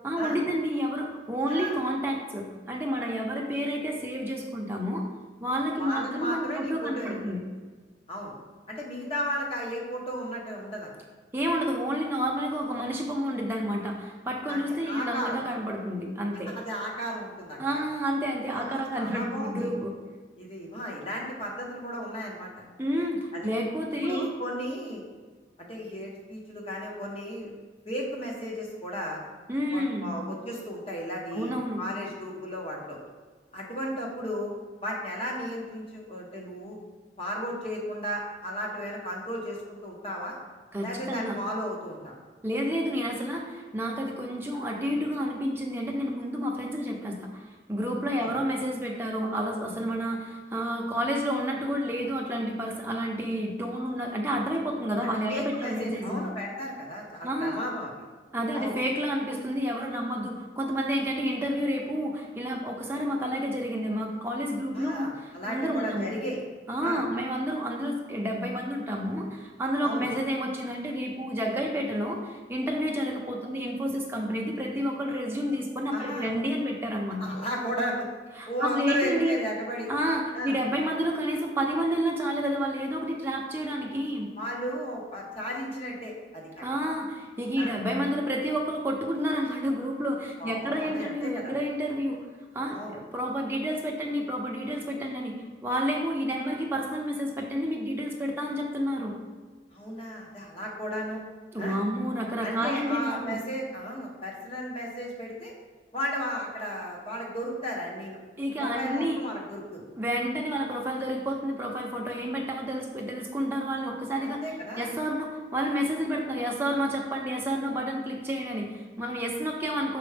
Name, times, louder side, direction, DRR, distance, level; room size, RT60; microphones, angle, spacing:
voice 1, 0.0-5.0 5.4-7.4 11.3-16.5 17.6-19.9 22.8-24.3 29.5-30.1 31.3-31.8 40.7-41.4 42.4-56.2 57.2-57.6 58.3-65.1 65.5-66.1 66.7-77.3 78.4-79.3 79.9-84.3 86.6-92.2 92.5-95.3 95.6-99.2 101.5-103.4 108.4-109.2 110.0-114.4 114.8-120.0, equal, 15° right, -1 dB, 0.7 m, -30 dB
voice 2, 1.5-1.8 5.8-7.3 8.1-8.3 8.7-10.9 14.5-15.4 16.5-17.8 18.5-19.7 20.4-22.6 23.3-23.5 24.0-25.0 25.6-27.5 27.8-29.2 29.7-33.0 33.5-34.5 34.8-36.8 37.2-40.3 40.8-42.1 48.2-48.4 55.0-57.9 58.5-58.8 64.7-66.4 66.8-67.0 69.8-70.1 75.9-76.3 77.2-78.1 78.5-79.9 80.3-80.6 84.4-86.6 87.5-87.7 90.4-91.5 92.7-93.0 99.7-101.2 101.6-101.8 102.4-105.5 105.9-108.2 108.6-109.8 114.2-114.9, equal, 35° left, -2 dB, 1.1 m, -34 dB
6.0 x 4.7 x 3.4 m, 1.4 s
head